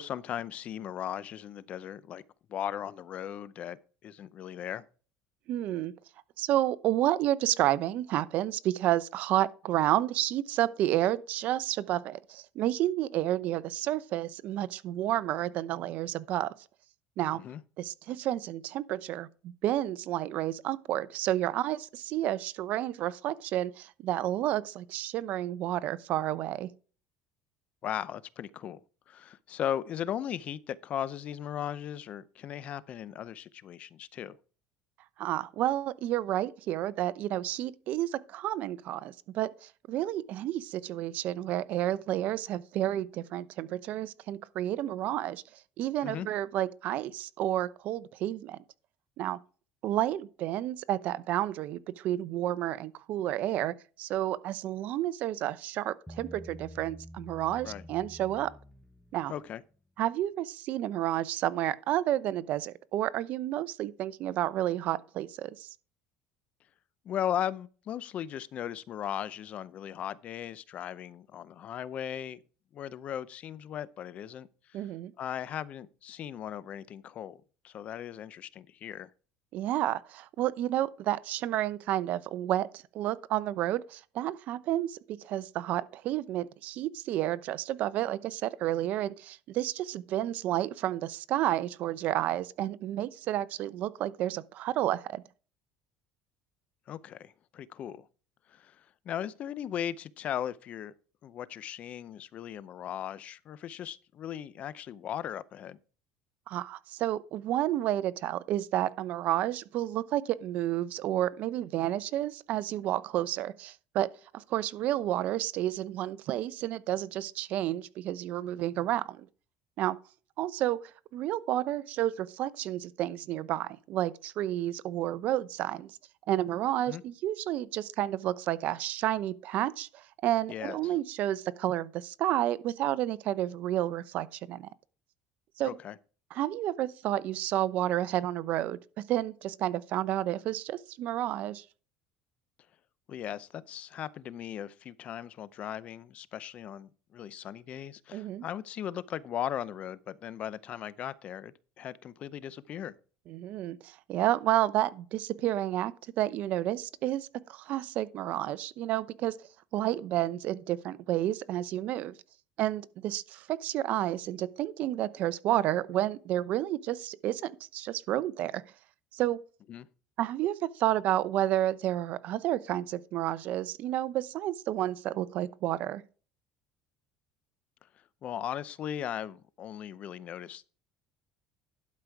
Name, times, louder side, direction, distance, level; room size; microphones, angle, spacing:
voice 1, 0.0-2.2 2.5-4.8 17.3-17.6 27.8-28.8 29.1-34.4 46.0-46.3 57.6-57.8 59.3-59.6 67.0-72.4 72.7-74.8 75.2-79.1 96.9-98.1 98.5-100.9 101.2-105.8 126.9-127.0 130.5-131.0 135.6-136.0 143.1-152.9 169.7-169.9 178.2-180.7, left 10 dB, 50° left, 0.6 m, -37 dB
voice 2, 5.5-5.9 6.4-16.5 17.2-17.4 17.8-26.7 35.2-45.4 45.8-48.6 49.2-49.4 49.8-58.5 59.1-59.3 60.0-65.7 74.7-75.1 79.5-95.2 106.5-114.1 114.3-119.3 119.8-120.0 120.4-120.8 121.1-126.0 126.3-134.7 135.6-135.7 136.3-138.8 139.1-141.6 148.1-148.4 153.3-162.1 162.6-168.6 169.1-169.4 170.2-176.0, right 13 dB, 60° right, 0.6 m, -30 dB
Bass guitar, 56.1-59.5, equal, 5° left, 0.7 m, -48 dB
11.5 x 5.1 x 4.6 m
supercardioid pair, 105°, 3 cm